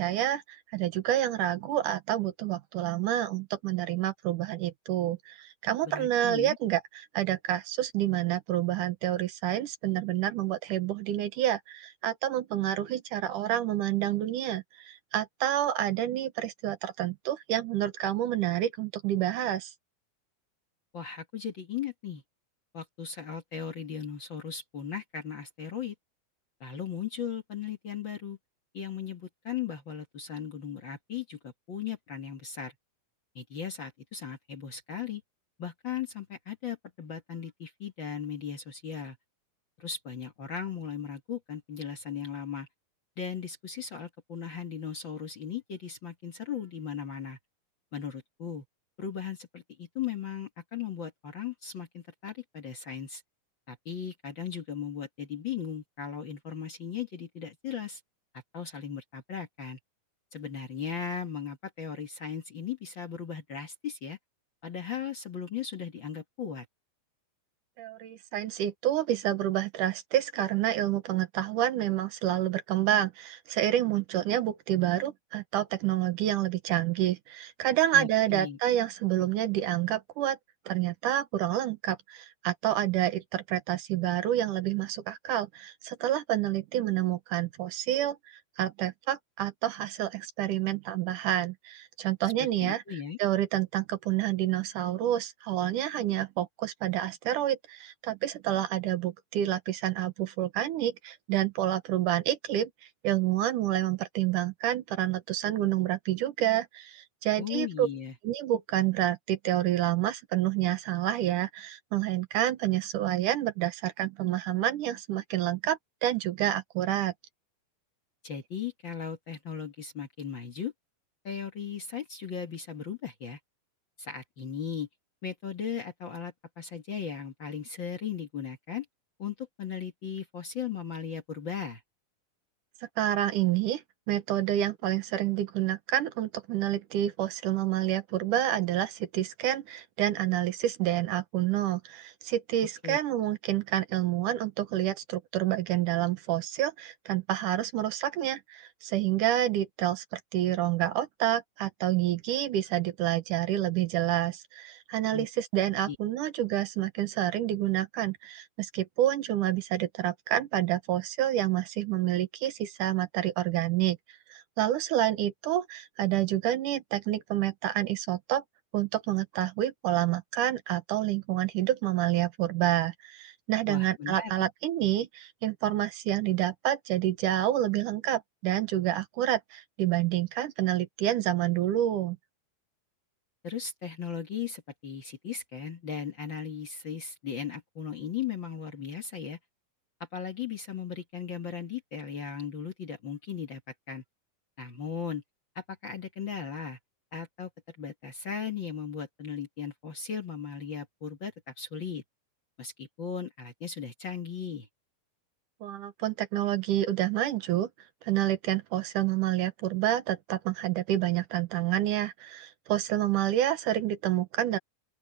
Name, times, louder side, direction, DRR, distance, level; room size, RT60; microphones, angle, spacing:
voice 1, 0.0-6.8 7.1-19.7 67.8-80.4 80.7-92.8 93.2-102.7 103.0-107.9 108.2-117.1 132.8-133.8 134.1-164.0 164.3-168.4 168.7-182.2 205.6-207.7 208.0-214.6, right 13 dB, 75° right, 2.5 m, -28 dB
voice 2, 5.8-6.6 20.9-22.2 22.7-25.9 26.6-28.4 28.7-32.7 33.3-35.2 35.6-39.2 39.8-42.7 43.2-47.4 47.9-48.6 49.0-53.2 53.7-58.0 58.3-59.8 60.3-64.2 64.6-66.6 77.9-78.6 92.6-93.2 107.4-108.1 118.2-120.7 121.2-123.4 124.0-124.9 125.2-128.8 129.2-131.8 142.8-143.0 155.1-155.3 155.9-156.0 173.7-174.4 183.4-189.4 190.1-193.6 193.9-194.0 194.6-195.2 195.5-196.8 197.1-202.0 202.6-204.7, left 7 dB, 45° left, 1.8 m, -37 dB
open air
omnidirectional pair, 3.9 m